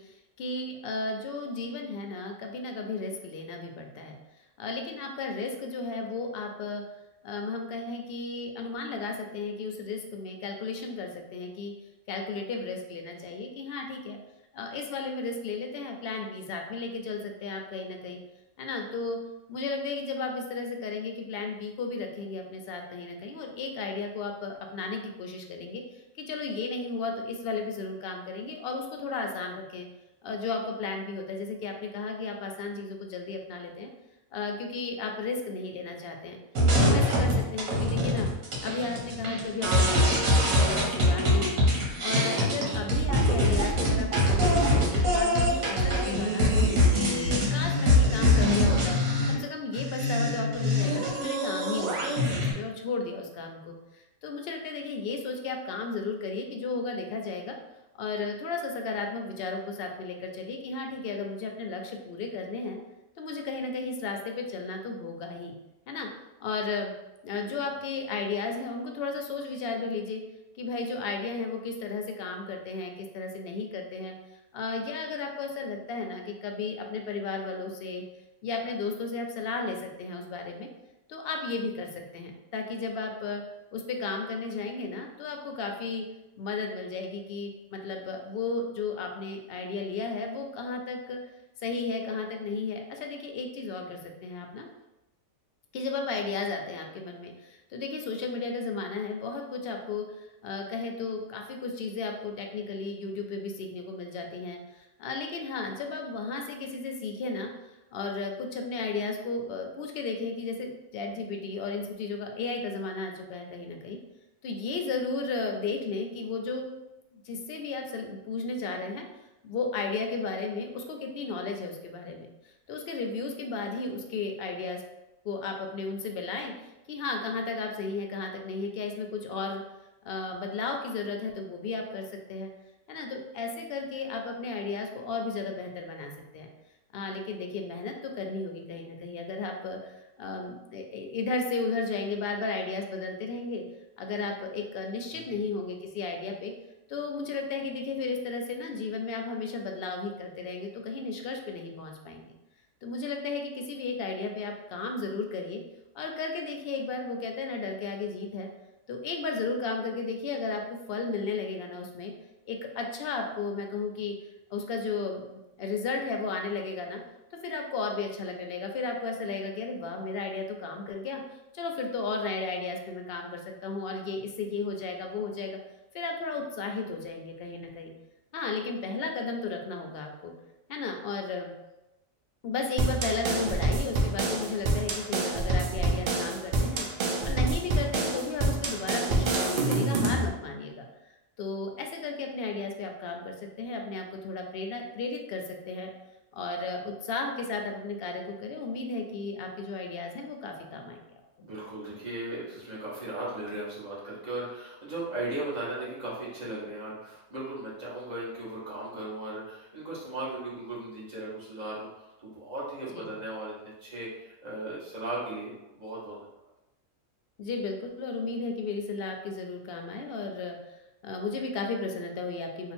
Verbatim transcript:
कि अ, जो जीवन है ना कभी ना कभी रिस्क लेना भी पड़ता है। अ, लेकिन आपका रिस्क जो है वो आप अ, हम कहें कि अनुमान लगा सकते हैं कि उस रिस्क में कैलकुलेशन कर सकते हैं कि कैलकुलेटिव रिस्क लेना चाहिए कि हाँ ठीक है, अ, इस वाले में रिस्क ले लेते हैं, प्लान बी साथ में लेके चल सकते हैं आप कहीं न कहीं, है ना? तो मुझे लगता है कि जब आप इस तरह से करेंगे कि प्लान बी को भी रखेंगे अपने साथ कहीं न कहीं और एक आइडिया को आप अपनाने की कोशिश करेंगे कि चलो ये नहीं हुआ तो इस वाले पे ज़रूर काम करेंगे और उसको थोड़ा आसान रखें। अ, जो आपका प्लान बी होता है, जैसे कि आपने कहा कि आप आसान चीज़ों को जल्दी अपना लेते हैं अ, क्योंकि आप रिस्क नहीं लेना चाहते हैं। तो हम ऐसा कर सकते हैं कि देखिए ना, अभी आपने कहा कि अभी आपके पास तैयार नहीं है और अगर अभी आप तैयार की तरफ आगे बढ़ेंगे तो बाद में भी ऐसा लगेगा ना कि काश मैंने ये काम कर लिया होता। कम से कम ये पछतावा तो आपको नहीं रहेगा ना कि मैंने काम ही नहीं किया उस समय पे और छोड़ दिया उस काम को। तो मुझे लगता है देखिए ये सोच के आप काम ज़रूर करिए कि जो होगा देखा जाएगा और थोड़ा-सा सकारात्मक विचारों को साथ में लेकर चलिए कि हाँ ठीक है, अगर मुझे अपने लक्ष्य पूरे करने हैं, तो मुझे कहीं न कहीं इस रास्ते पे चलना तो होगा ही, है ना? और अ, जो आपके आइडियाज़ हैं उनको थोड़ा-सा सोच विचार भी लीजिए कि भाई जो आइडिया हैं वो किस तरह से काम करते हैं, किस तरह से नहीं करते हैं। अ, या अगर आपको ऐसा लगता है ना कि कभी अपने परिवार वालों से या अपने दोस्तों से आप सलाह ले सकते हैं उस बारे में, तो आप ये भी कर सकते हैं ताकि जब आप अ, उस पे काम करने जाएँगे ना, तो आपको काफ़ी मदद मिल जाएगी कि मतलब वो जो आपने आइडिया लिया है वो कहाँ तक सही है, कहाँ तक नहीं है। अच्छा देखिए एक चीज़ और कर सकते हैं आप ना कि जब आप आइडियाज़ आते हैं आपके मन में, तो देखिए सोशल मीडिया का ज़माना है, बहुत कुछ आपको अ, कहें तो काफ़ी कुछ चीज़ें आपको टेक्निकली यूट्यूब पे भी सीखने को मिल जाती हैं। अ, लेकिन हाँ, जब आप वहाँ से किसी से सीखें ना और कुछ अपने आइडियाज़ को अ, पूछ के देखें कि जैसे चैट जीपीटी और इन सब चीज़ों का एआई का ज़माना आ चुका है कहीं न कहीं, तो ये ज़रूर देख लें कि वो जो जिससे भी आप सल पूछने जा रहे हैं, वो आइडिया के बारे में उसको कितनी नॉलेज है उसके बारे में। तो उसके रिव्यूज़ के बाद ही उसके आइडियाज़ को आप अपने उनसे मिलाएँ कि हाँ, कहाँ तक आप सही हैं, कहाँ तक नहीं है, क्या इसमें कुछ और अ, बदलाव की ज़रूरत है तो वो भी आप कर सकते हैं, है ना? तो ऐसे करके आप अपने आइडियाज़ को और भी ज़्यादा बेहतर बना सकते हैं। अ, लेकिन देखिए मेहनत तो करनी होगी कहीं न कहीं, अगर आप अम, इ इ इधर से उधर जाएँगे, बार-बार आइडियाज़ बदलते रहेंगे, अगर आप एक निश्चित नहीं होंगे किसी आइडिया पे, तो मुझे लगता है कि देखिए फिर इस तरह से ना जीवन में आप हमेशा बदलाव ही करते रहेंगे, तो कहीं निष्कर्ष पे नहीं पहुँच पाएँगे। तो मुझे लगता है कि किसी भी एक आइडिया पे आप काम ज़रूर करिए और करके देखिए एक बार, वो कहते हैं ना डर के आगे जीत है, तो एक बार ज़रूर काम करके देखिए, अगर आपको फल मिलने लगेगा ना उसमें, एक अच्छा आपको मैं कहूँ कि उसका जो रिज़ल्ट है वो आने लगेगा ना, तो फिर आपको और भी अच्छा लगने लगेगा। फिर आपको ऐसा लगेगा कि अरे वाह! मेरा आइडिया तो काम कर गया, चलो फिर तो और नए आइडियाज़ पे मैं काम कर सकता हूँ और ये इससे ये हो जाएगा, वो हो जाएगा। फिर आप थोड़ा उत्साहित हो जाएँगे कहीं न कहीं। हाँ, लेकिन पहला कदम तो रखना होगा आपको, है ना? और बस एक बार पहला कदम बढ़ाइए, उसके बाद तो मुझे लगता है कि फिर अगर आपके आइडियाज़ काम करते हैं और नहीं भी करते हैं तो भी आप उसपे दोबारा कोशिश करिएगा, हार मत मानिएगा। तो ऐसे करके अपने आइडियाज़ पे आप काम कर सकते हैं, अपने आप को थोड़ा प्रेरणा प्रेरित कर सकते हैं और उत्साह के साथ आप अपने कार्य को करें। उम्मीद है कि आपके जो आइडियाज़ हैं वो काफ़ी काम आएँगे आपको। बिल्कुल, देखिए सच में काफ़ी राहत मिल रही है आपसे बात करके और जो आप आइडिया बता रहे हैं देखिए काफ़ी अच्छे लग रहे हैं और बिल्कुल मैं चाहूँगा इनके ऊपर काम करूँ और इनको इस्तेमाल करके बिल्कुल अपनी दिनचर्या को सुधारूँ। तो बहुत ही आपका जी। धन्यवाद इतने अच्छे अ, सलाह के लिए। बहुत-बहुत धन्यवाद। जी, बिल्कुल और उम्मीद है कि मेरी सलाह आपके ज़रूर काम आए और अ, मुझे भी काफ़ी प्रसन्नता हुई आपकी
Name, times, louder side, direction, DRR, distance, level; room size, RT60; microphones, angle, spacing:
voice 1, 0.0-4.2 4.6-6.8 7.2-11.7 12.1-14.2 14.5-18.2 18.6-19.2 19.5-29.9 30.2-33.9 34.3-36.4 36.8-38.3 38.6-41.5 42.0-46.4 46.9-49.0 49.3-57.6 58.0-62.8 63.2-65.5 65.9-66.1 66.4-66.9 67.2-70.2 70.6-74.1 74.5-78.0 78.4-80.7 81.1-83.4 83.7-86.1 86.4-91.2 91.6-94.7 95.7-114.0 114.4-116.6 117.1-119.1 119.4-124.8 125.2-129.6 130.0-132.5 132.9-136.5 136.9-143.6 144.0-146.5 146.9-152.3 152.8-155.6 155.9-158.5 158.9-162.1 162.5-164.1 164.5-167.0 167.3-171.2 171.5-175.6 175.9-177.9 178.3-180.3 180.7-181.5 182.4-186.9 187.2-190.9 191.4-195.9 196.3-201.0 201.4-201.5 212.9-213.1 217.4-220.6 221.0-222.7, left 4 dB, 60° left, 3 dB, 0.7 m, -34 dB
sound 1, 36.6-49.3 49.7-52.5, left 1 dB, 85° right, 1.3 m, -24 dB
voice 2, 67.3-67.6 145.1-145.5 201.4-216.3, right 1 dB, 35° right, -7 dB, 1.1 m, -37 dB
sound 2, 182.8-190.3, right 2 dB, 60° right, 0.6 m, -27 dB
2.8 x 2.4 x 4.2 m, 0.97 s
omnidirectional pair, 1.4 m